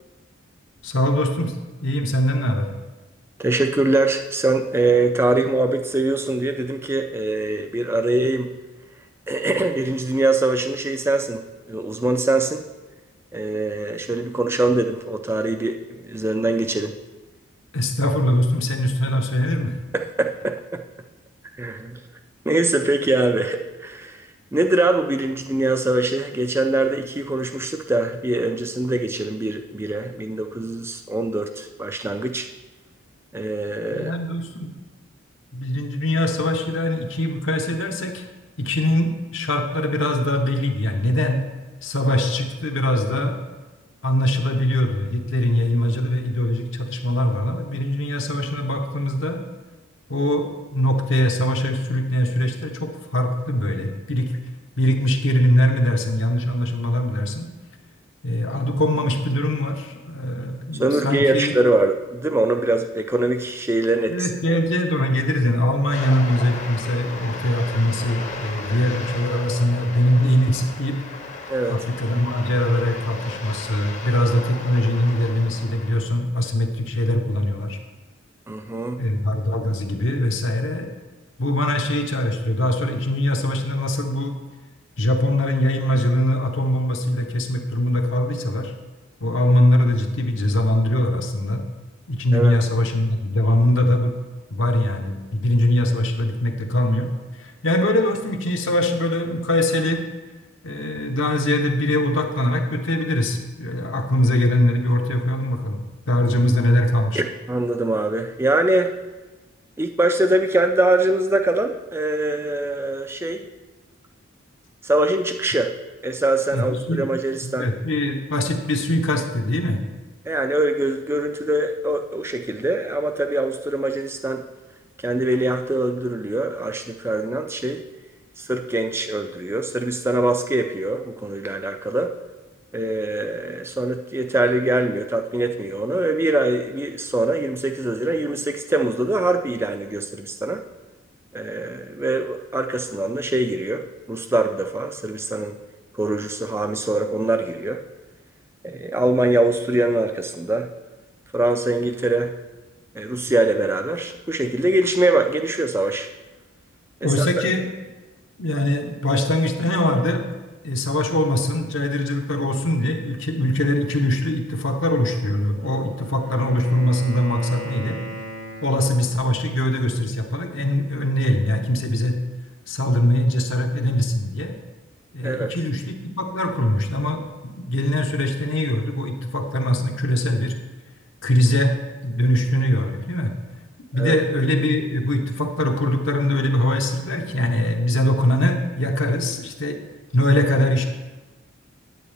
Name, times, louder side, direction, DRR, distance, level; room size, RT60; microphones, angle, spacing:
voice 1, 0.8-1.6 1.8-2.7 17.7-19.8 33.9-34.7 35.5-38.3 38.6-41.4 41.8-43.4 44.0-49.4 50.1-54.4 54.8-57.5 58.2-61.5 64.1-71.0 71.7-77.8 79.0-80.9 81.4-84.3 85.0-88.7 89.2-91.6 92.1-94.1 94.5-97.1 97.4-100.1 100.6-107.2 116.5-117.1 117.4-119.8 157.0-157.7 158.4-160.3 160.6-168.0 168.6-172.2 172.7-174.5 175.1-180.5 181.2-181.8 182.0-183.3 183.9-189.8 190.1-190.8, left 1 dB, 65° left, 4 dB, 0.9 m, -22 dB
voice 2, 3.4-8.5 9.3-12.6 13.3-17.0 19.9-20.8 21.6-22.0 22.5-32.5 33.3-34.1 60.8-64.6 71.5-71.8 78.5-79.0 92.3-92.6 107.2-108.9 109.8-113.5 114.8-115.7 116.0-117.7 120.3-124.4 125.0-127.8 128.4-132.1 132.7-140.6 141.3-145.6 145.9-147.8 148.6-150.7 151.3-152.3 152.9-156.1 157.0-157.3 175.2-175.5 183.9-184.2, right 2 dB, 10° right, 7 dB, 0.4 m, -23 dB
sound 1, 65.9-76.2, left 3 dB, 35° left, 0.8 m, -35 dB
Wind instrument woodwind instrument, 165.4-169.2, right 1 dB, 80° right, 2.7 m, -37 dB
9.2 x 8.8 x 3.4 m, 1.2 s
head